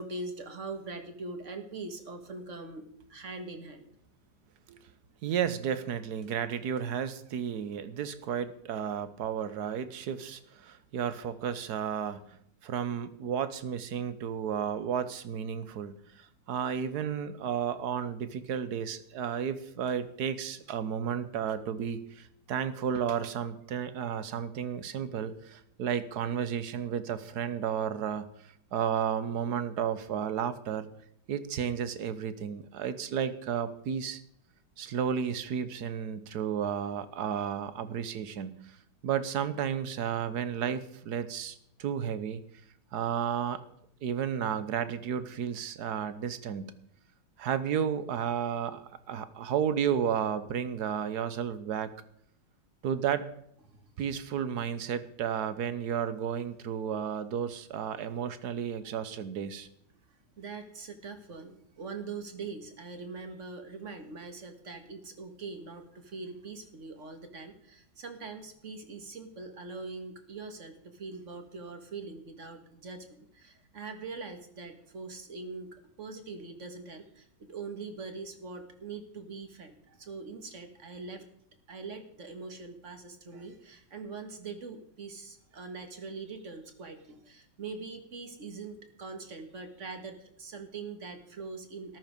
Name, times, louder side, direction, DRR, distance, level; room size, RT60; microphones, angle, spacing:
voice 1, 0.0-3.9 53.7-53.8 60.4-81.2 81.7-92.0, right 4 dB, 45° right, 6 dB, 1.9 m, -42 dB
voice 2, 5.2-12.4 12.6-30.9 31.3-34.2 34.8-38.5 39.0-42.4 42.9-43.6 44.0-46.7 47.4-51.9 52.8-53.3 54.0-59.7, right 8 dB, 65° right, 13 dB, 1.5 m, -32 dB
13.5 x 12.0 x 5.2 m, 0.70 s
omnidirectional pair, 1.9 m